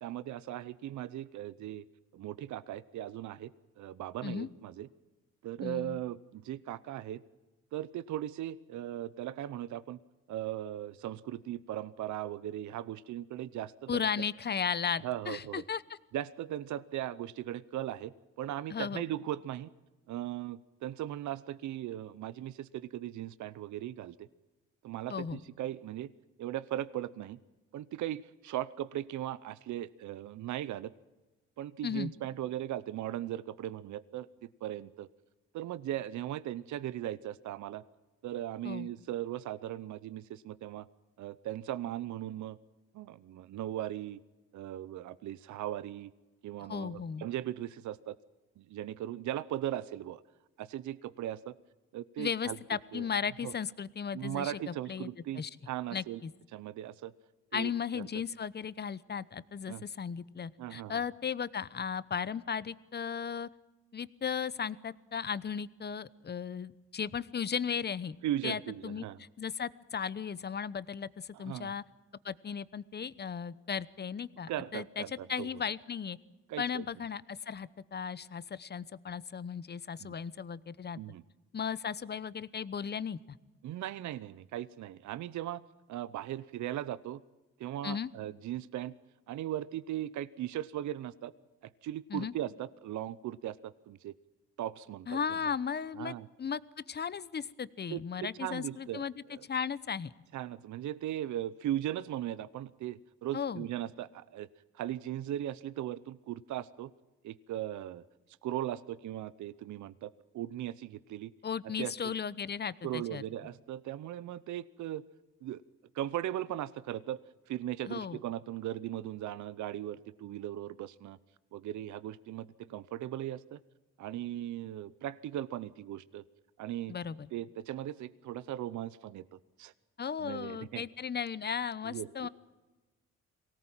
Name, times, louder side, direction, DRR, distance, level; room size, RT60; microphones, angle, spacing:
voice 1, 0.0-1.8 2.1-4.9 5.4-7.2 7.7-10.0 10.3-14.0 15.0-15.6 16.1-19.7 20.1-24.3 24.8-26.1 26.4-27.4 27.7-30.9 31.6-35.1 35.5-37.8 38.2-40.9 41.2-42.6 42.9-44.2 44.5-46.1 46.4-48.2 48.6-50.2 50.6-51.6 51.9-52.6 52.9-53.1 53.4-53.5 54.1-56.2 56.5-57.1 57.5-58.1 59.7-59.8 60.6-61.0 68.2-69.2 71.3-71.7 74.5-75.5 76.5-76.8 80.0-80.1 81.0-81.2 83.6-85.6 85.9-87.2 87.6-88.9 89.3-91.3 91.8-94.1 94.6-95.5 96.0-96.3 97.9-99.4 100.3-104.5 104.7-106.9 107.2-108.0 108.4-111.3 111.6-112.1 112.8-115.1 115.4-115.6 115.9-121.2 121.5-123.6 124.0-126.2 126.6-126.9 127.3-129.7 130.2-130.9 131.8-132.3, right 12 dB, 70° right, 17 dB, 0.8 m, -38 dB
voice 2, 5.6-6.0 13.9-15.8 18.7-19.0 25.1-25.4 31.8-32.1 38.6-38.9 46.7-47.2 52.2-55.1 55.3-55.5 55.9-56.3 57.5-63.5 63.9-68.2 68.4-69.0 69.4-71.8 72.2-75.0 75.3-76.2 76.6-81.0 81.5-83.4 87.8-88.1 92.1-92.3 95.1-99.1 99.5-100.1 103.3-103.6 111.4-113.2 117.9-118.2 126.9-127.3 130.0-132.3, left 7 dB, 35° left, 18 dB, 0.9 m, -36 dB
23.5 x 18.0 x 8.9 m, 1.1 s
cardioid pair, 90°, 30 cm